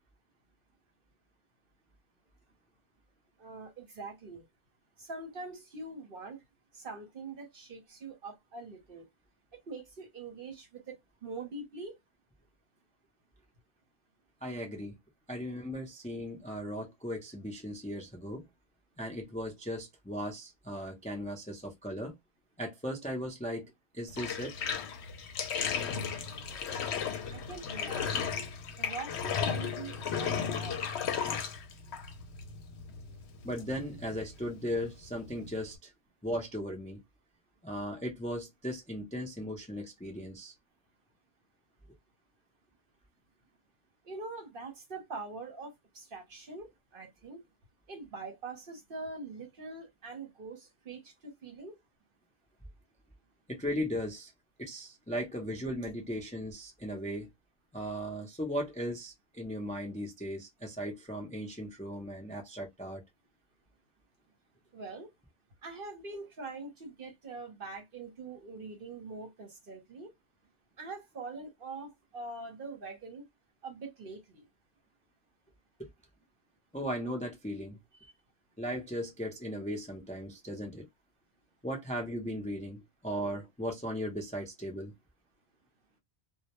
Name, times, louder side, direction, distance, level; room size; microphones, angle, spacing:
voice 1, 3.4-4.4 5.0-6.4 6.7-9.1 9.7-11.0 11.2-12.0 27.3-28.4 28.8-30.8 44.0-47.4 47.9-51.8 64.7-65.1 65.6-70.1 70.8-73.2 73.6-74.4 78.0-78.1, right 3 dB, 55° right, 0.9 m, -43 dB
voice 2, 14.4-14.9 15.3-18.5 19.0-22.1 22.6-24.6 33.4-35.9 36.2-37.0 37.6-40.5 53.5-54.3 54.6-57.3 57.7-63.0 75.8-75.9 76.7-77.8 78.6-80.9 81.6-84.9, equal, 10° left, 0.4 m, -37 dB
Bathtub (filling or washing), 24.1-35.8, left 7 dB, 75° left, 0.8 m, -35 dB
2.2 x 2.1 x 2.8 m
omnidirectional pair, 1.1 m